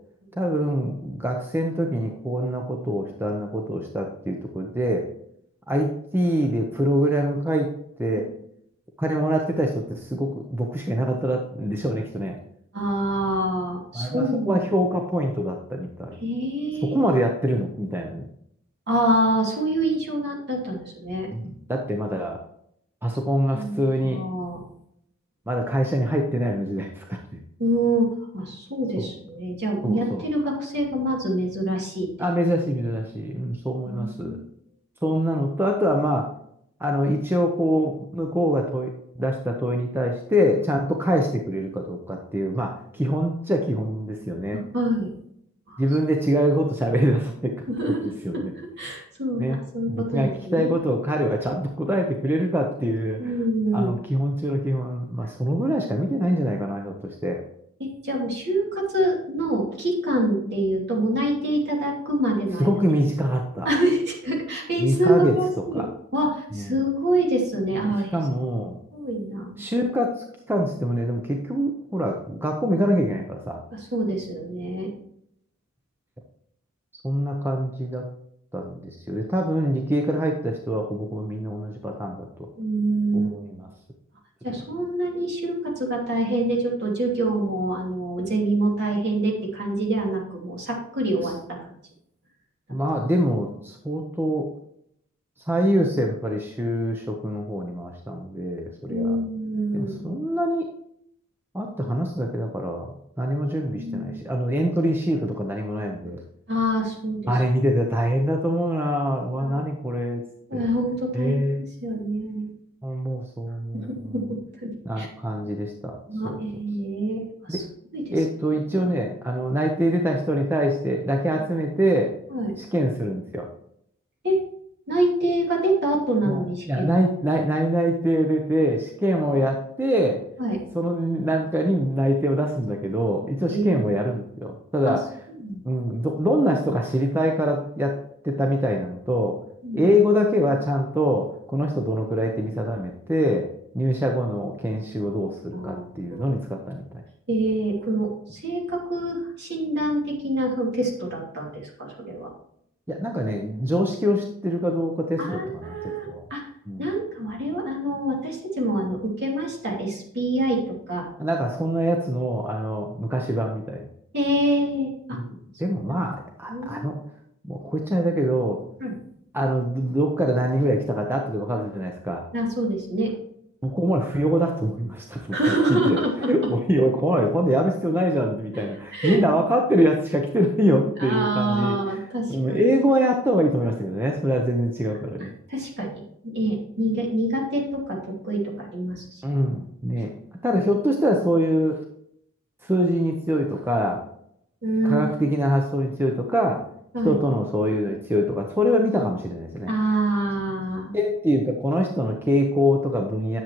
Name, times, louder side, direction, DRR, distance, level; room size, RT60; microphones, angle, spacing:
voice 1, 0.4-5.1 5.7-7.7 8.0-8.2 9.0-12.3 13.9-16.1 16.9-18.2 21.3-22.4 23.0-24.2 25.5-27.4 29.0-29.1 29.8-30.2 32.2-34.4 35.0-36.3 36.8-38.9 39.2-44.6 45.8-47.5 48.2-48.5 49.4-49.6 49.9-53.3 53.7-57.4 62.6-63.7 64.8-65.3 65.7-65.9 66.5-66.7 67.8-68.8 69.6-73.6 77.0-78.0 78.5-82.3 83.1-83.7 91.2-91.3 92.7-94.5 95.5-99.2 99.7-100.6 101.5-102.9 103.2-106.2 107.3-110.2 110.5-110.6 111.1-111.6 112.8-114.1 114.9-116.0 116.2-116.4 117.5-117.6 118.1-122.1 122.6-123.5 126.3-130.2 130.7-135.0 135.6-137.9 138.2-139.4 139.7-143.4 143.7-146.8 152.9-156.2 156.7-156.8 161.2-163.9 165.1-167.0 167.4-168.6 169.3-172.2 173.6-175.4 175.7-176.0 176.3-181.8 182.3-185.3 189.2-190.1 190.4-191.8 192.6-194.0 194.8-196.6 197.0-199.7 200.9-203.4, equal, 10° right, 2 dB, 0.7 m, -24 dB
voice 2, 12.7-14.6 16.2-17.1 18.9-21.3 23.5-23.7 24.0-24.6 27.6-32.1 33.9-34.4 44.5-45.1 45.7-45.8 47.7-50.8 53.2-54.0 57.8-62.7 63.6-65.9 66.1-68.1 68.9-69.6 73.7-74.9 82.6-83.3 84.4-91.7 98.9-100.0 103.7-104.2 106.5-107.4 109.4-109.8 110.5-112.5 113.7-115.1 116.1-117.6 117.9-118.2 122.3-122.5 124.2-124.4 124.9-126.9 130.4-130.6 133.5-133.8 134.8-135.0 135.3-135.6 139.6-139.9 145.0-145.2 145.5-146.3 147.3-152.3 155.2-156.4 156.8-161.1 164.1-165.2 165.8-166.0 166.5-167.0 168.8-168.9 172.3-173.1 175.3-176.3 178.5-178.6 178.9-179.2 181.0-182.6 185.2-189.2 194.6-195.1 196.9-197.2 199.7-200.9, right 1 dB, 55° right, -2 dB, 2.7 m, -26 dB
10.0 x 7.2 x 3.1 m, 0.70 s
head